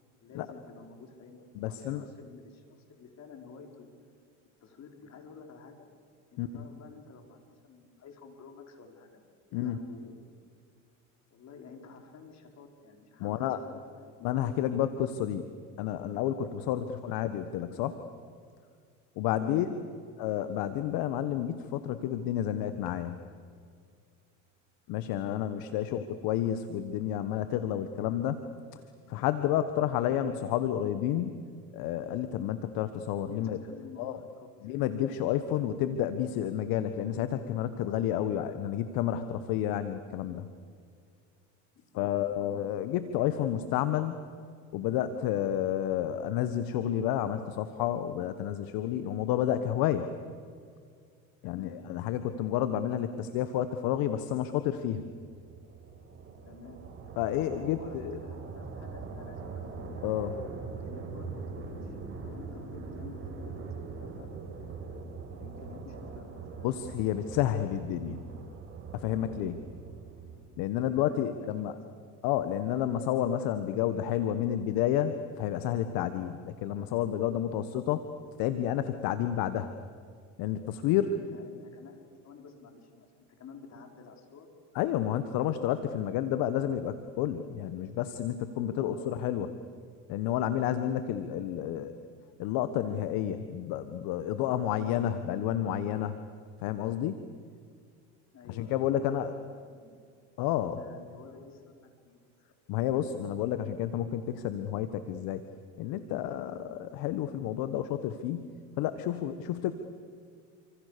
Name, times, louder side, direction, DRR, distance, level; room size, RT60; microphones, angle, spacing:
voice 1, 0.2-3.9 4.6-5.9 6.3-9.2 9.5-10.2 11.3-14.2 16.7-17.1 19.3-19.9 25.8-26.1 29.7-30.0 33.1-34.7 41.9-42.6 51.4-51.8 56.5-56.8 57.8-62.0 62.2-63.7 64.0-64.4 65.3-66.7 71.0-71.3 71.6-71.8 81.1-83.1 83.4-84.5 88.7-89.3 98.3-100.0 100.6-102.2, left 5 dB, 45° left, 4 dB, 5.5 m, -51 dB
voice 2, 1.6-2.0 6.4-6.5 9.5-9.8 13.2-13.6 14.2-15.5 15.8-18.0 19.2-19.8 20.2-23.2 24.9-28.4 28.7-28.8 29.1-31.4 31.7-33.6 34.0-34.2 34.6-40.5 42.0-44.2 44.7-50.1 51.4-55.1 57.2-58.2 60.0-60.4 66.6-68.2 68.9-69.7 70.6-71.7 72.2-78.1 78.4-79.7 80.4-81.1 84.7-89.5 90.1-91.9 92.4-96.2 96.6-97.2 98.5-99.3 100.4-100.8 102.7-105.4 105.8-109.7, left 11 dB, 65° left, 10 dB, 1.5 m, -30 dB
digging a blackhole, 54.4-70.7, right 4 dB, 35° right, 6.8 m, -42 dB
29.5 x 26.0 x 6.9 m, 2.2 s
supercardioid pair, 95°, 37 cm